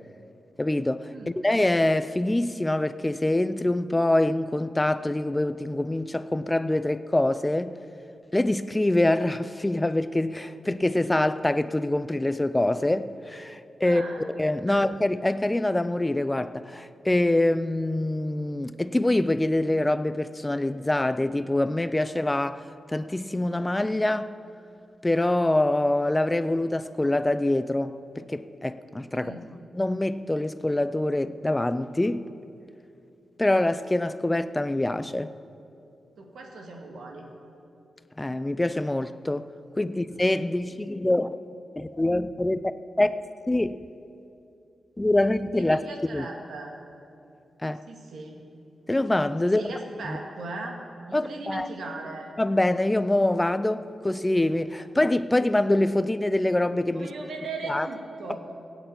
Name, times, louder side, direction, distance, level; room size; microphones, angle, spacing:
voice 1, 0.6-7.8 8.3-24.3 25.0-29.3 29.7-32.3 33.4-35.3 38.2-39.5 39.8-41.4 41.8-42.7 43.0-43.8 45.0-45.8 46.1-46.3 47.6-47.8 48.9-49.6 50.1-50.2 51.1-51.7 52.4-57.1 57.7-57.9, left 1 dB, 10° left, 0.4 m, -25 dB
voice 2, 13.8-14.3 14.7-14.8 29.1-29.5 36.2-37.3 39.9-40.0 45.6-46.7 47.9-48.4 49.4-50.8 51.1-52.3 56.9-58.4, right 2 dB, 80° right, 2.1 m, -38 dB
16.5 x 8.1 x 8.7 m
wide cardioid pair, 155°, 0 cm